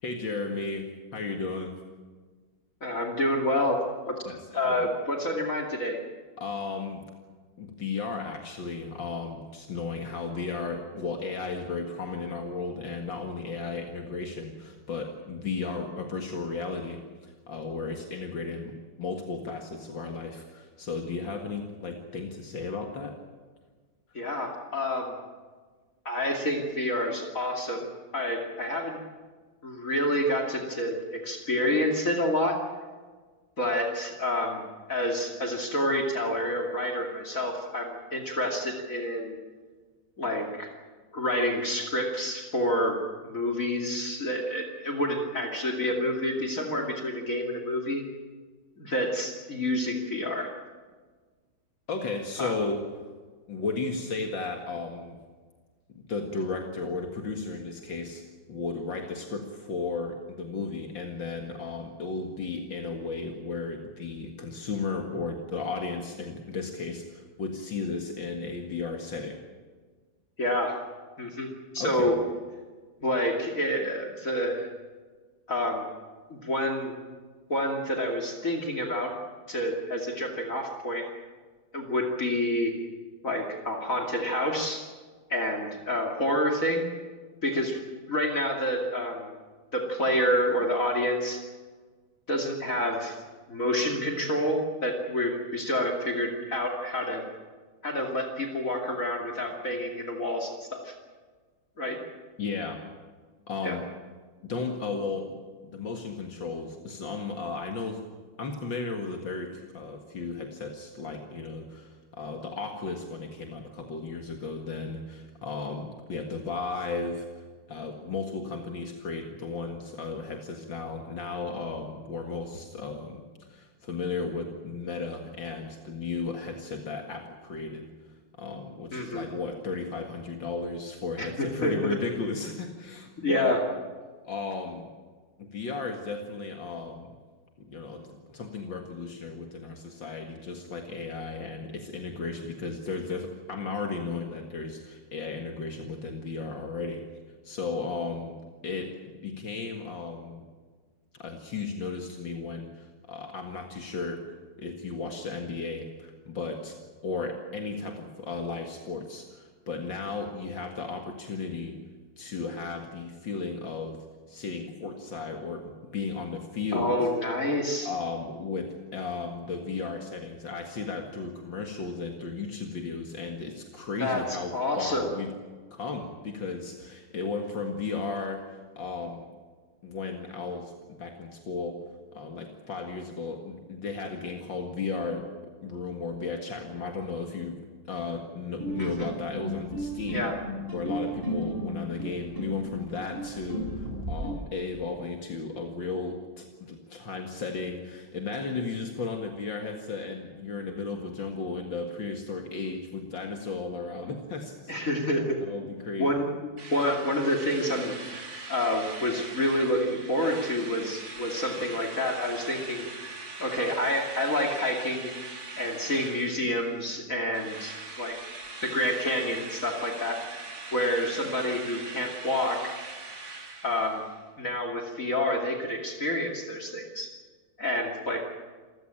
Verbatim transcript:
Hey Jeremy, how you doing? Uh, I'm doing well. What's That's uh good. what's on your mind today? Um, V R actually, um, just knowing how V R, well, A I is very prominent in our world, and not only A I integration, but V R, a virtual reality, uh, where it's integrated in multiple facets of our life. So, do you have any like thing to say about that? Yeah. Um I think V R is awesome. I I haven't really got to to experience it a lot, but um as as a storyteller, a writer myself, I'm interested in like writing scripts for movies. It, it, it wouldn't actually be a movie, it'd be somewhere between a game and a movie that's using V R. Okay, Um so what do you say that um the director or the producer in this case would write the script for the movie, and then um, it will be in a way where the consumer or the audience in this case would see this in a V R setting. yeah. hmm So Okay. like it, the um one one that I was thinking about to as a jumping off point would be like a haunted house and a horror thing because right now the um the player or the audience doesn't have motion control that we we still haven't figured out how to how to let people walk around without banging into walls and stuff, right? Yeah. Yeah. Um, don't, uh, well, the motion controls, some, uh, I know I'm familiar with a very uh, few headsets like, you know, uh, the Oculus when it came out a couple of years ago. Then um, we have the Vive. Uh, multiple companies create the ones uh, headsets now. Now um, we're most um, familiar with Meta and the new headset that Apple created, um, which is like hmm what thirty-five hundred dollars for a headset, pretty ridiculous. Yeah. But um, V R is definitely um, you know something revolutionary within our society, just like A I and its integration. Because there's, there's I'm already knowing that there's A I integration within V R already. So um, it became um, a huge notice to me when uh, I'm not too sure if you watch the N B A, but or any type of uh, live sports. But now you have the opportunity to have the feeling of sitting courtside or being on the field Oh, nice. um, with um, the V R settings. I see that through commercials and through YouTube videos, and it's crazy That's how far awesome. we've come because it went from V R um, when I was back in school, um, like five years ago. They had a game called V R Room or V R Chat Room. I don't know if you uh, kn- knew about hmm that. It was on Steam Yeah. where a lot of people went on the game. We went from that to um, it evolving into a real t- time setting. Imagine if you just put on the V R headset and you're in the middle of a jungle in the prehistoric age with dinosaurs all around. That's, that would be crazy. One, one, one of the things I'm uh, was really looking forward to was was something like that. I was thinking, okay, I, I like hiking and seeing museums and like the Grand Canyon and stuff like that, where somebody who can't walk um, now with V R, they could experience those things. And like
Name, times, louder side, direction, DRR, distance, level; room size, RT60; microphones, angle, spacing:
voice 1, 0.0-1.7 4.3-4.4 4.6-4.9 6.4-7.0 7.6-23.1 51.9-52.8 53.5-55.2 55.9-58.2 58.5-69.4 71.8-72.1 102.4-102.8 103.5-103.8 104.4-105.4 105.6-108.0 108.4-123.2 123.5-127.9 128.4-133.5 134.2-134.9 135.4-137.2 137.6-147.0 147.4-148.3 148.6-150.5 151.2-154.2 154.6-156.8 157.0-161.8 162.2-164.0 164.3-167.0 167.8-175.3 175.7-179.3 179.8-181.8 182.1-185.3 185.6-187.6 187.9-190.2 190.7-204.7 205.4-206.2, left 4 dB, 75° left, 3 dB, 2.7 m, -35 dB
voice 2, 2.8-3.8 4.1-4.2 4.5-6.0 24.1-25.2 26.0-29.0 29.6-32.6 33.6-34.6 34.9-39.4 40.2-40.7 41.1-43.0 43.2-48.0 48.8-50.5 52.4-52.5 70.4-70.8 71.2-71.5 71.7-72.1 73.0-74.7 75.5-75.9 76.3-76.9 77.5-79.2 79.5-81.1 81.7-82.7 83.2-84.8 85.3-86.9 87.4-87.8 88.1-89.3 89.7-91.4 92.3-93.2 93.5-97.2 97.8-100.9 101.8-102.0 103.6-103.8 128.9-129.2 131.2-132.0 133.2-133.6 166.7-167.9 174.0-175.1 188.8-189.1 190.1-190.3 204.7-205.5 206.0-207.9 208.5-212.9 213.4-215.1 215.6-218.2 218.6-220.2 220.7-222.8 223.6-224.0 224.4-227.1 227.6-228.2, left 1 dB, 45° left, 2 dB, 3.0 m, -28 dB
sound 1, 188.6-194.3, right 1 dB, 30° right, 6.0 m, -34 dB
Drill, 206.6-217.0 217.3-224.2, right 3 dB, 50° right, 3.2 m, -41 dB
28.0 x 15.5 x 8.9 m, 1.4 s
omnidirectional pair, 2.1 m